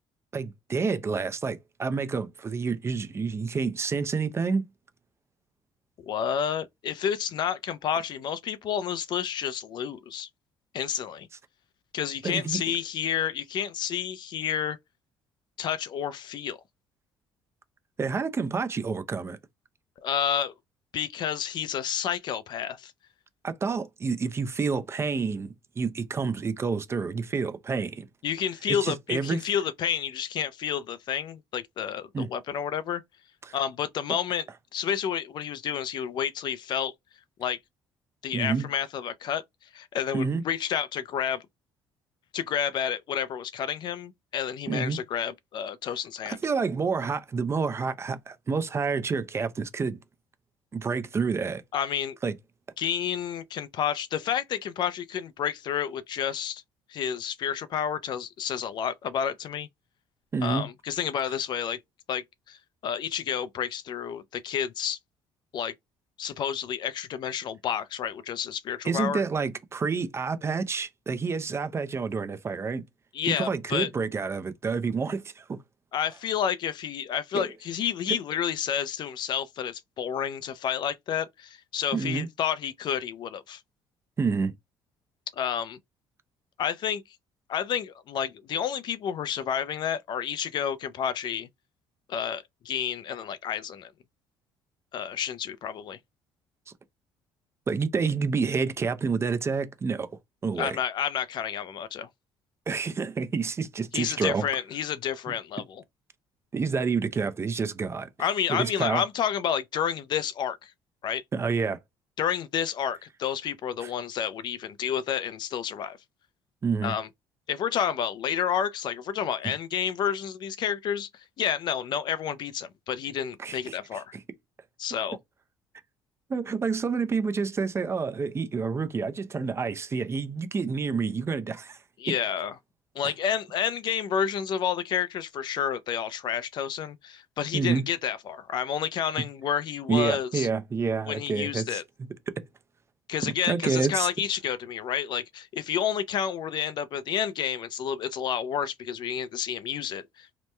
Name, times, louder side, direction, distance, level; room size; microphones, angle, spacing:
voice 1, 0.3-4.7 12.2-12.6 18.0-19.4 23.4-28.1 28.7-29.4 32.1-32.3 33.5-33.6 38.3-38.7 40.1-40.4 44.7-45.0 46.4-50.0 50.7-51.6 52.2-52.3 60.3-60.7 68.8-72.8 73.4-75.6 77.3-77.5 81.9-82.3 84.2-84.5 97.7-100.1 100.4-100.8 102.7-104.5 106.5-108.1 108.5-109.0 111.3-111.8 113.8-113.9 116.6-116.9 119.4-119.5 123.4-124.0 126.3-131.8 137.5-137.8 139.9-141.8 143.2-144.1, right 5 dB, 30° right, 0.5 m, -28 dB
voice 2, 6.0-10.3 10.7-11.3 11.9-14.8 15.6-16.6 20.0-20.5 20.9-22.9 28.2-33.0 33.5-34.4 34.7-36.9 37.4-37.6 38.2-39.4 39.7-41.4 42.3-46.4 51.7-52.2 52.8-56.6 56.9-59.7 60.4-61.8 62.1-65.0 65.5-65.7 66.2-69.2 73.1-73.9 75.9-83.6 85.4-85.8 86.6-87.0 87.5-91.5 92.1-93.9 94.9-96.0 100.6-102.1 103.9-105.8 108.2-110.7 111.0-111.2 112.2-116.0 116.8-117.1 117.5-124.1 124.8-125.2 132.0-132.5 133.0-140.5 141.1-141.8 143.1-150.3, left 8 dB, 55° left, 0.4 m, -30 dB
2.8 x 2.1 x 3.2 m
supercardioid pair, 90°, 9 cm